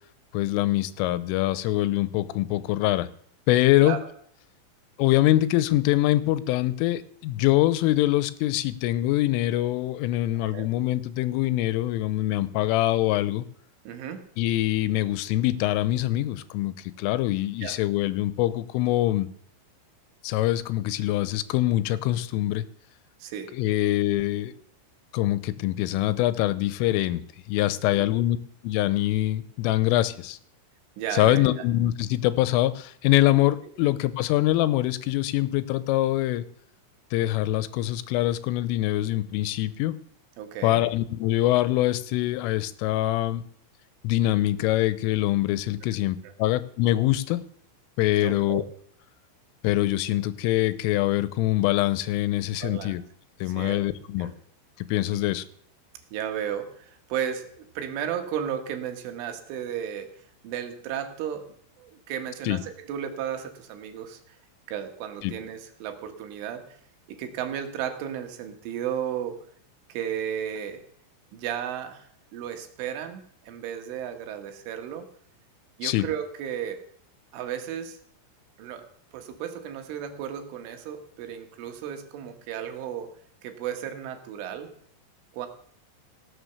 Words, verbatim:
pues la amistad ya se vuelve un poco, un poco rara. Pero Claro, obviamente que es un tema importante. Yo soy de los que si tengo dinero, en, en algún okey. momento tengo dinero, digamos, me han pagado algo Ujú, y me gusta invitar a mis amigos, como que claro, y, y ya, se vuelve un poco como, ¿sabes? Como que si lo haces con mucha costumbre, sí, eh, como que te empiezan a tratar diferente y hasta hay algunos que ya ni dan gracias. ya, ya, ¿Sabes? No, ya. no sé si te ha pasado. En el amor, lo que ha pasado en el amor es que yo siempre he tratado de, de dejar las cosas claras con el dinero desde un principio para Okey, no llevarlo a, este, a esta dinámica de que el hombre es el que siempre paga. Me gusta, pero, okey, pero yo siento que, que debe haber como un balance en ese sentido, balance. el tema de- del Cierto, amor. cierto. ¿Qué piensas de eso? Ya veo. Pues, primero con lo que mencionaste de del trato que mencionaste Sí, que tú le pagas a tus amigos cada cuando sí, tienes la oportunidad, y que cambia el trato en el sentido que ya lo esperan en vez de agradecerlo. Yo sí, creo que a veces, no, por supuesto que no estoy de acuerdo con eso, pero incluso es como que algo que puede ser natural.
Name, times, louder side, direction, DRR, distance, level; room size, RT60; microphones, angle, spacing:
voice 1, 0.3-3.1 3.5-4.0 5.0-13.5 14.4-19.3 20.2-22.6 23.5-24.5 25.1-28.4 28.6-30.4 31.1-36.4 37.1-39.9 40.6-43.4 44.0-47.4 48.0-48.6 49.6-53.0 53.4-54.3 54.9-55.4 62.4-62.6 65.2-65.3 75.8-76.1, left 15 dB, 85° left, 15 dB, 3.2 m, -24 dB
voice 2, 13.9-14.2 17.6-17.8 23.2-23.6 27.9-28.1 31.0-31.7 40.4-40.8 48.2-48.6 52.6-53.0 53.5-53.8 54.2-54.3 55.1-55.2 56.1-60.2 60.4-64.4 64.7-66.8 67.1-69.4 69.9-70.8 71.3-75.1 75.8-76.8 77.3-78.0 78.6-83.1 83.4-84.7 85.3-85.5, right 9 dB, 80° right, 6 dB, 3.7 m, -34 dB
17.5 x 6.9 x 6.7 m, 0.63 s
omnidirectional pair, 5.7 m